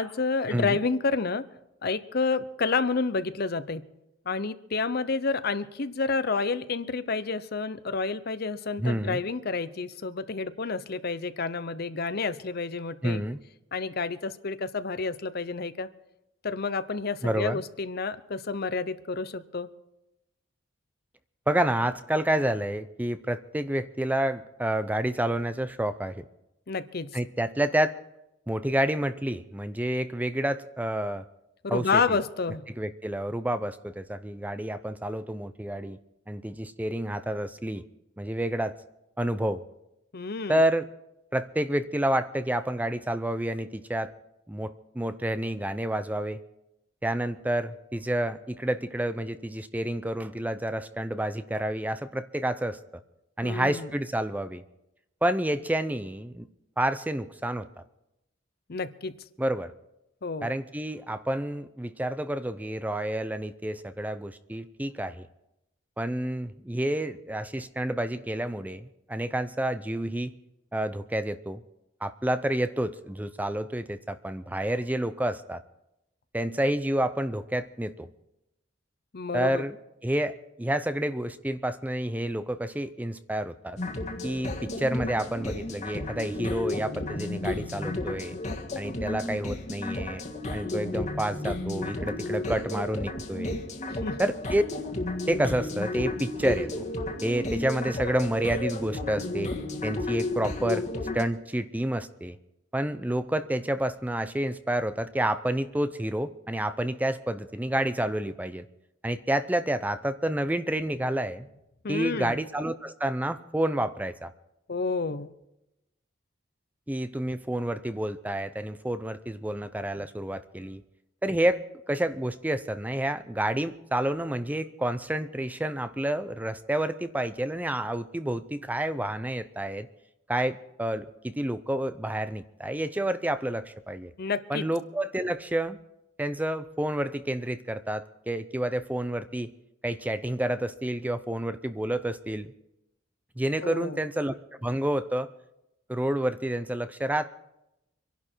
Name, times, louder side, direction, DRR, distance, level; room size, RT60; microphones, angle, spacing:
voice 1, 0.0-1.4 1.8-3.9 4.3-13.2 13.7-15.9 16.4-19.7 26.7-27.2 31.6-32.6 40.1-40.6 53.4-53.9 58.7-59.1 60.2-60.5 79.1-79.6 93.9-94.2 111.8-112.3 114.7-115.3 134.2-134.6 143.6-144.0, left 4 dB, 55° left, 13 dB, 0.8 m, -29 dB
voice 2, 8.8-9.2 13.0-13.4 17.2-17.6 21.5-26.2 27.1-27.9 28.5-31.2 31.7-32.2 32.8-36.0 36.3-37.8 38.2-38.7 39.2-39.6 40.5-40.9 41.3-44.1 44.5-46.4 47.0-52.8 53.4-54.6 55.2-56.5 56.8-57.7 59.4-59.7 60.4-65.3 66.0-70.3 70.7-71.6 72.0-75.6 76.3-78.1 79.3-79.8 80.0-83.8 84.2-88.4 88.8-90.2 90.5-93.6 94.2-94.6 95.3-96.8 97.2-99.5 99.8-100.9 101.1-102.4 102.7-108.7 109.0-111.5 111.9-114.3 116.9-120.8 121.2-129.9 130.3-134.1 134.5-135.8 136.2-139.5 139.8-142.5 143.4-144.3 144.6-145.3 145.9-147.3, right 1 dB, 10° right, 12 dB, 0.6 m, -29 dB
sound 1, 83.8-101.2, left 2 dB, 40° left, 1.7 m, -33 dB
25.5 x 11.0 x 4.5 m, 0.88 s
head